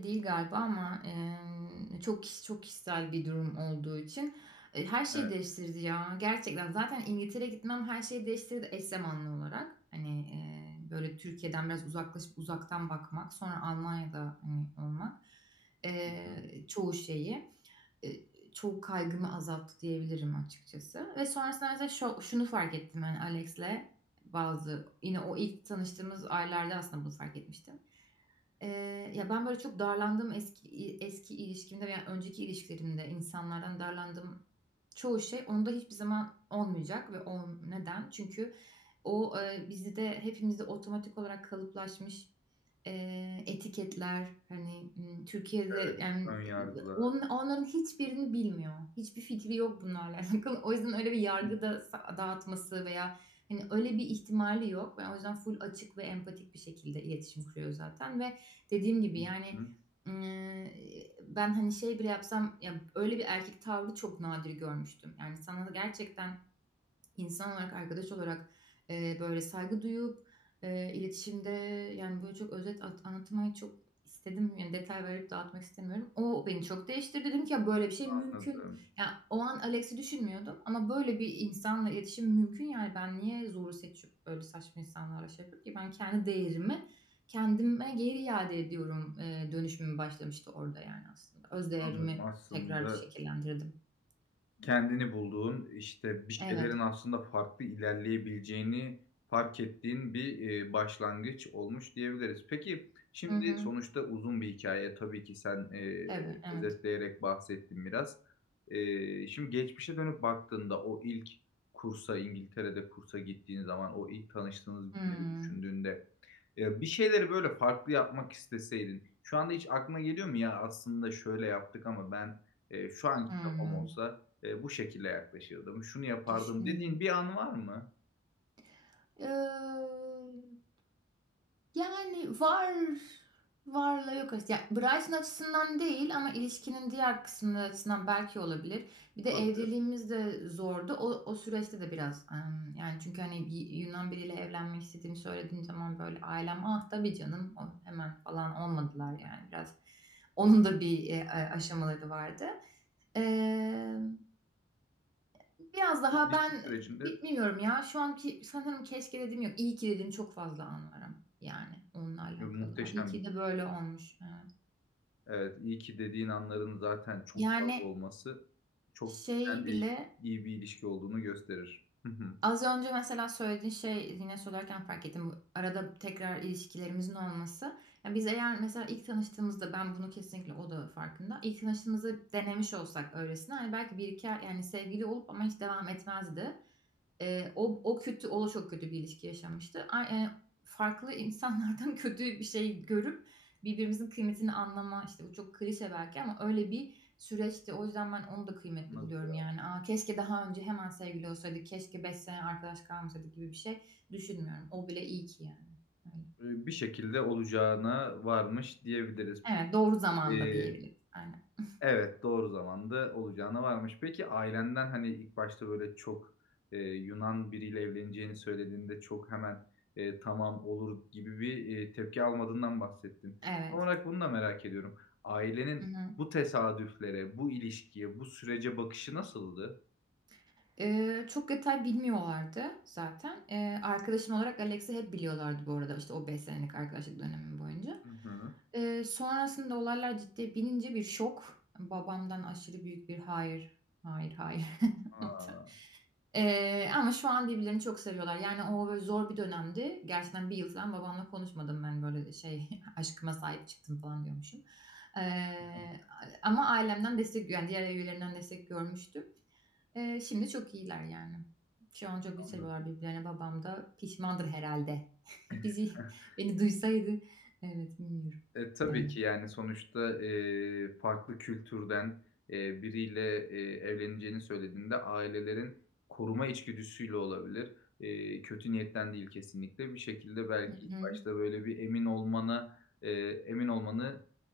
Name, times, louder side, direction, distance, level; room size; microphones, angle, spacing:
voice 1, 0.0-15.4 15.8-18.2 18.5-23.9 24.3-27.8 28.6-30.4 30.7-34.4 35.0-42.2 42.8-59.6 60.1-66.4 67.2-70.1 70.6-73.7 74.3-78.6 79.0-83.8 84.3-85.4 85.7-86.8 87.3-91.3 91.5-92.2 92.5-93.7 96.4-96.7 103.3-103.7 106.1-106.7 114.9-115.5 123.3-123.9 126.6-127.0 128.6-128.8 129.2-130.6 131.7-133.2 133.7-152.6 153.1-154.2 155.7-156.7 157.0-164.5 167.3-167.8 169.1-170.1 172.4-186.6 187.2-190.4 190.7-196.9 197.2-205.8 206.0-206.2 209.4-210.8 211.1-211.8 223.4-223.7 225.8-226.1 230.8-238.0 238.3-238.4 238.7-243.7 244.0-245.3 245.7-246.0 246.3-259.3 259.9-261.5 261.9-268.4 268.9-269.1 280.7-281.2, right 2 dB, 25° right, 0.3 m, -37 dB
voice 2, 46.2-47.1 59.5-59.7 78.1-78.8 91.8-93.1 94.6-99.0 99.3-102.9 103.1-108.2 108.7-111.3 111.7-116.0 116.3-122.3 122.7-123.3 123.6-127.8 139.3-139.7 151.5-151.6 156.7-157.1 162.4-163.1 165.3-168.4 169.0-169.2 169.4-169.8 170.2-171.8 172.0-172.4 198.9-199.4 206.4-209.4 210.3-210.7 211.8-216.3 216.7-219.6 220.0-223.0 223.2-223.3 223.7-225.8 226.2-229.7 238.0-238.6 245.2-245.7 262.4-262.7 265.5-265.6 266.0-266.1 268.5-272.2 272.5-275.8 276.1-277.7 278.0-280.7 281.0-284.2, left 4 dB, 75° left, 0.3 m, -37 dB
2.8 x 2.1 x 2.3 m
head